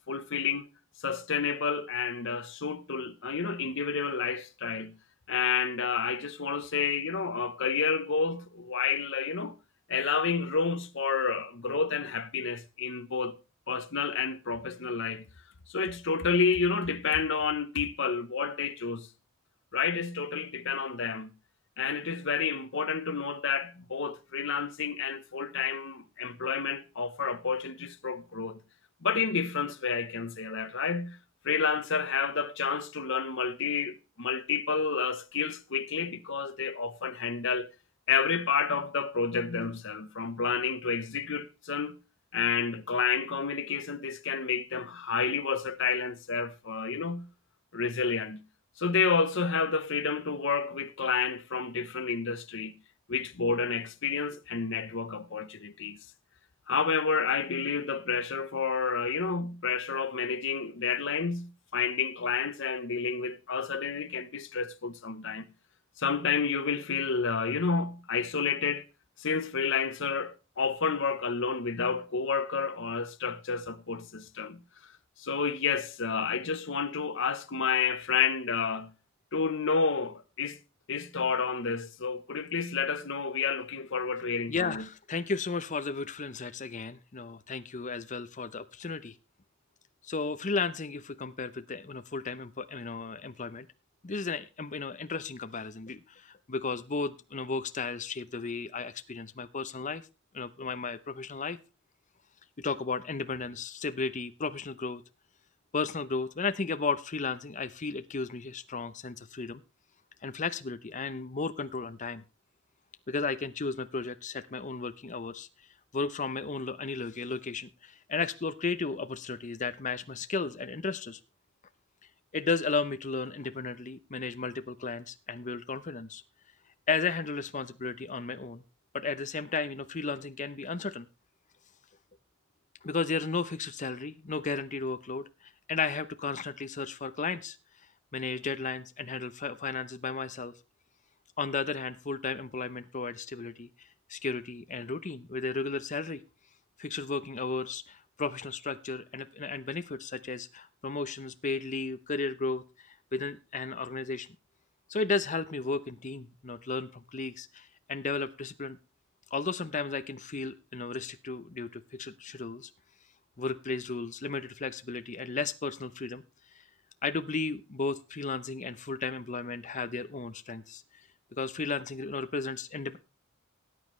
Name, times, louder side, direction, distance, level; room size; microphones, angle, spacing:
voice 1, 0.1-0.7 1.0-5.0 5.3-9.5 9.9-13.4 13.7-15.2 15.7-19.1 19.7-21.3 21.8-28.6 29.0-31.2 31.4-37.7 38.1-42.0 42.3-47.3 47.7-48.4 48.8-52.7 53.1-56.0 56.7-65.4 66.0-68.8 69.2-74.6 75.2-78.9 79.3-80.6 80.9-84.8, left 5 dB, 65° left, 1.0 m, -30 dB
voice 2, 84.5-89.2 90.0-93.7 94.0-100.1 100.3-101.6 102.6-105.0 105.7-109.6 110.2-112.2 113.1-115.5 115.9-121.2 122.3-126.2 126.9-128.6 128.9-131.1 132.8-137.6 138.1-140.5 141.4-146.2 146.8-154.3 154.9-158.8 159.3-162.7 163.4-166.2 166.5-166.6 167.0-171.0 171.4-173.0, left 4 dB, 40° left, 0.7 m, -34 dB
18.5 x 9.5 x 3.2 m
head